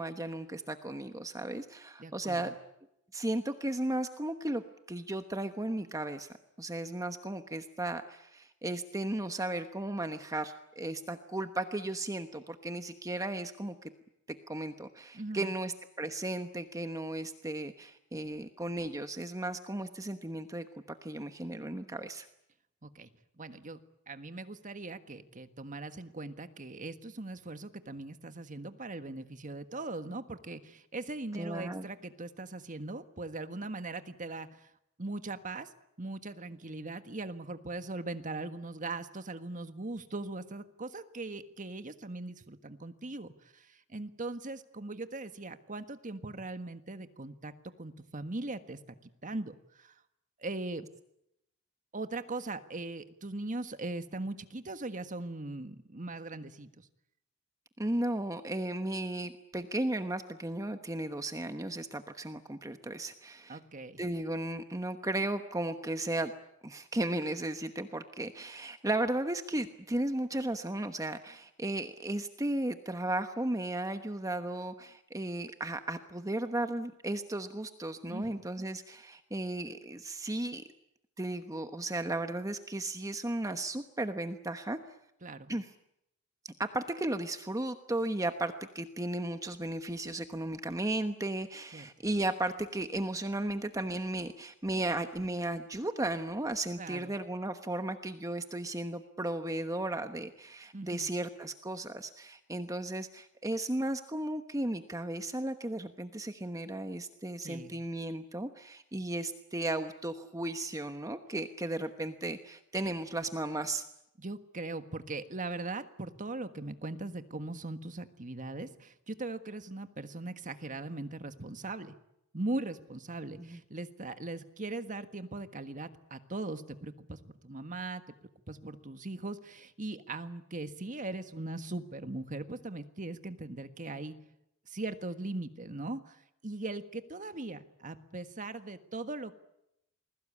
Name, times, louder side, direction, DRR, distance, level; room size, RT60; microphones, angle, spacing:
voice 1, 0.0-2.5 3.1-4.6 4.9-6.3 6.6-13.9 14.5-20.7 21.0-22.3 31.3-31.8 57.8-63.6 64.0-66.3 66.6-80.6 81.2-84.8 85.5-85.7 86.4-113.8 123.4-123.6, right 1 dB, 15° right, 8 dB, 1.1 m, -35 dB
voice 2, 2.0-2.5 15.1-15.5 22.8-23.1 23.4-23.8 24.1-34.7 35.0-35.7 36.0-47.5 47.8-49.0 49.2-49.9 50.4-50.8 51.9-56.9 63.5-64.0 78.0-78.6 85.2-85.5 91.7-91.9 96.8-97.1 100.7-101.1 107.4-107.7 114.2-122.0 122.3-128.0 128.5-134.2 134.7-139.3, right 2 dB, 40° right, 10 dB, 1.6 m, -40 dB
28.5 x 21.0 x 8.6 m, 0.81 s
head